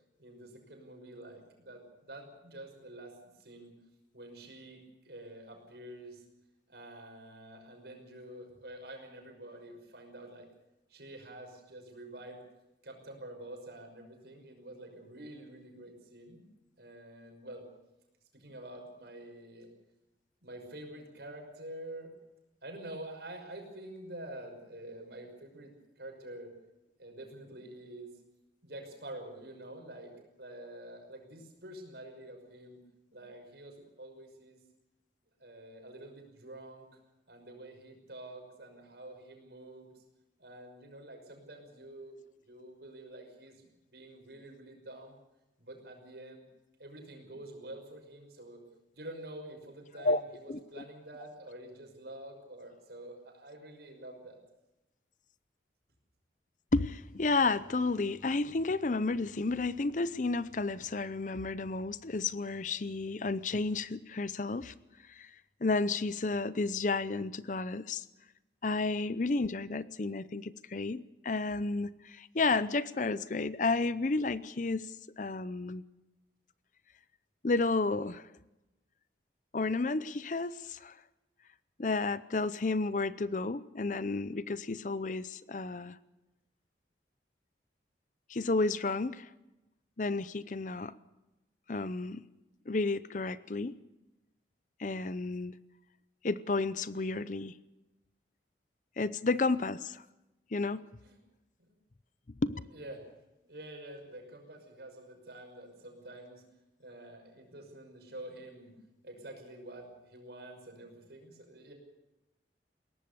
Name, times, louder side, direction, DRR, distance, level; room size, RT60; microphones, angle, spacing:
voice 1, 0.2-3.7 4.1-6.2 6.7-10.5 10.9-12.4 12.8-16.4 16.8-17.6 18.3-19.7 20.4-22.1 22.6-26.5 27.0-28.1 28.6-30.1 30.4-32.8 33.1-34.6 35.4-37.0 37.3-40.0 40.4-43.5 43.9-45.1 45.6-46.4 46.8-48.6 49.0-54.4 101.0-101.2 101.7-101.8 102.7-103.0 103.4-106.4 106.8-108.7 109.0-111.7, right 1 dB, 70° right, 4 dB, 5.8 m, -48 dB
voice 2, 50.5-50.8 56.7-64.7 65.1-65.3 65.6-68.0 68.6-75.8 77.4-78.3 79.5-80.9 81.8-86.0 88.3-89.3 90.0-90.9 91.7-92.2 92.7-93.7 94.8-95.5 96.2-97.5 99.0-100.0 100.5-100.9 102.4-102.6, left 3 dB, 45° left, 16 dB, 0.6 m, -32 dB
21.5 x 18.5 x 6.9 m, 0.98 s
head